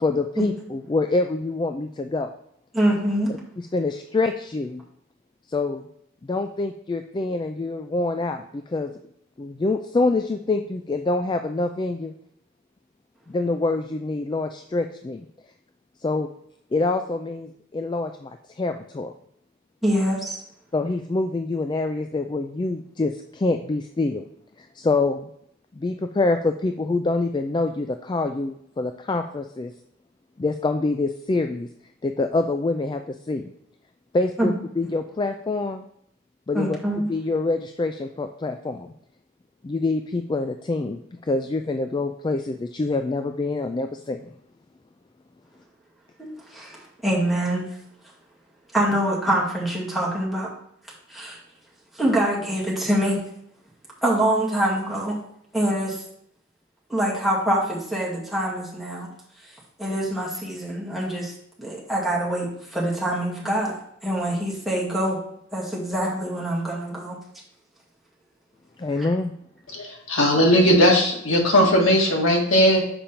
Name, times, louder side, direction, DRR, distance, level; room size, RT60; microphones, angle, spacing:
voice 1, 0.0-2.3 3.6-4.8 5.5-5.8 6.3-8.9 9.4-12.1 13.3-15.2 16.0-16.3 16.7-19.1 20.7-24.2 24.8-25.3 25.8-29.7 30.4-31.7 32.0-33.5 34.1-35.8 36.5-36.8 37.1-38.9 39.6-41.0 41.3-44.3 68.8-69.3, left 3 dB, 20° left, 7 dB, 0.3 m, -26 dB
voice 2, 2.7-3.3 19.8-20.4 34.4-34.5 36.5-37.1 46.2-47.6 48.7-50.5 51.1-51.4 51.9-53.2 54.0-55.1 55.5-56.0 56.9-59.1 59.8-61.3 61.6-63.7 64.0-65.2 65.5-67.2 69.0-69.1, right 1 dB, ahead, -6 dB, 2.0 m, -24 dB
voice 3, 69.7-72.8, equal, 85° left, -1 dB, 2.0 m, -18 dB
6.9 x 5.1 x 4.3 m, 0.73 s
head